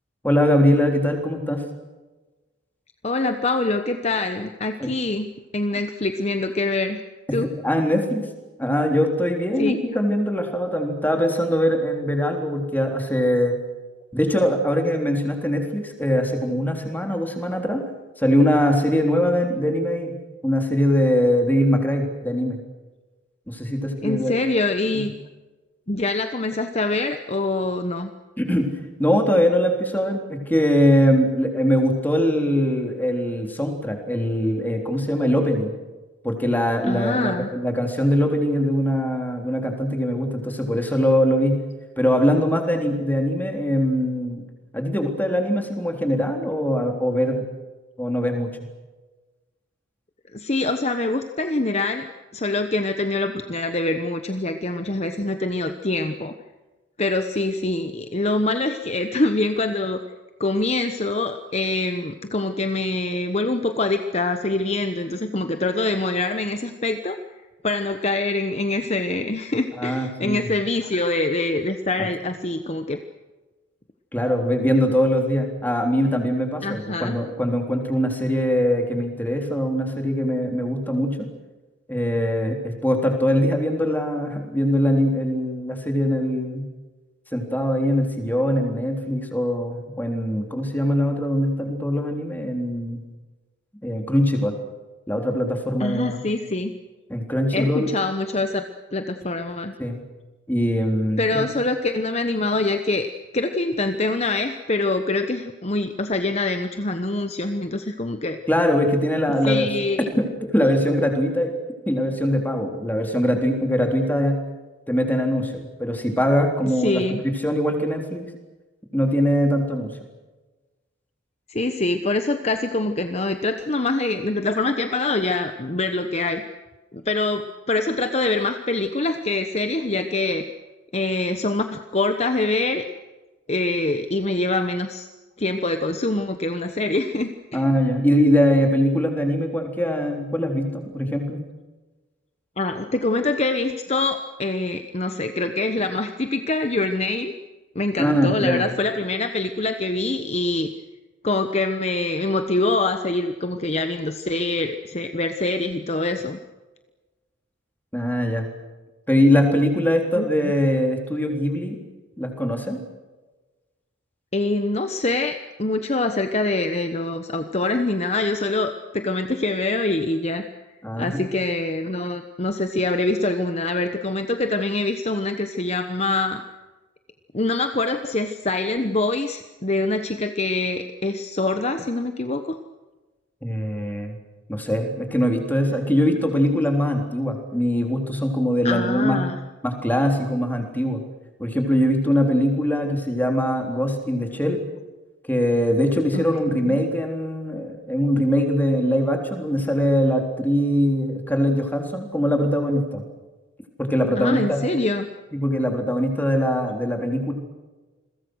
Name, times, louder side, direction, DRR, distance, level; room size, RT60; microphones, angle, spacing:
voice 1, 0.2-1.6 4.8-4.9 7.6-8.3 8.6-13.6 14.1-17.8 18.2-20.1 20.4-22.6 23.5-24.4 24.9-25.1 28.4-28.7 29.0-35.7 36.2-41.6 42.0-44.4 44.7-47.4 48.0-48.5 69.8-70.4 72.0-72.1 74.1-81.3 81.9-86.6 87.3-93.0 93.8-94.5 95.1-96.2 97.1-97.9 99.8-100.0 100.5-101.4 108.5-109.7 110.1-110.3 110.5-111.5 111.9-114.4 114.9-118.3 118.9-119.9 137.5-141.4 148.0-148.7 157.9-158.5 159.1-161.8 162.2-162.8 170.8-171.2 183.4-184.2 184.5-189.3 189.6-191.0 191.4-194.6 195.3-203.0 203.8-204.6 205.3-207.3, equal, 10° left, 3 dB, 3.7 m, -22 dB
voice 2, 3.0-7.0 7.3-7.5 9.6-9.8 24.0-25.1 25.9-28.1 36.9-37.5 50.3-52.1 52.3-56.3 57.0-60.0 60.4-67.2 67.6-73.0 76.6-77.2 95.8-96.7 97.5-98.6 98.9-99.7 101.2-103.1 103.3-108.4 109.4-110.1 116.7-117.2 121.5-126.4 126.9-130.4 130.9-132.8 133.5-135.1 135.4-137.6 142.6-147.3 147.7-150.7 151.2-156.4 160.2-160.5 164.3-170.4 171.0-176.4 177.3-182.6 188.6-189.4 196.1-196.2 196.7-196.8 204.2-205.1, left 2 dB, 35° left, 7 dB, 1.1 m, -24 dB
29.0 x 22.5 x 6.4 m, 1.2 s
head